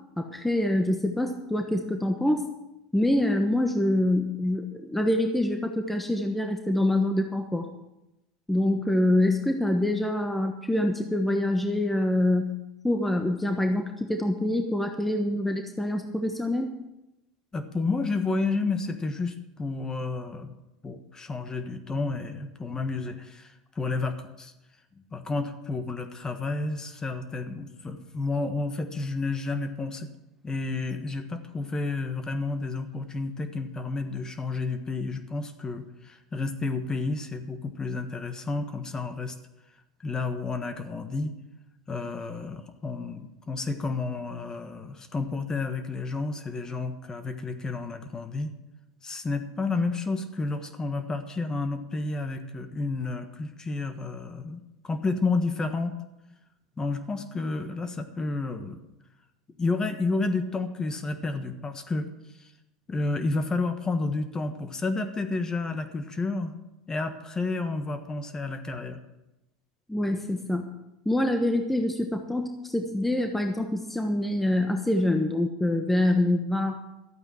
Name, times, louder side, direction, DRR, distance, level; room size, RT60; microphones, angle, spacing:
voice 1, 0.2-2.4 2.9-7.7 8.5-12.5 12.8-16.7 69.9-70.6 71.0-76.8, left 1 dB, 5° left, 4 dB, 1.2 m, -25 dB
voice 2, 17.5-20.6 20.8-24.5 25.1-30.1 30.4-39.3 40.0-41.3 41.9-48.6 49.0-56.0 56.8-58.8 59.6-62.1 62.9-66.6 66.9-69.0, left 3 dB, 20° left, 8 dB, 1.4 m, -31 dB
12.5 x 8.6 x 6.5 m, 0.94 s
hypercardioid pair, 105°, 3 cm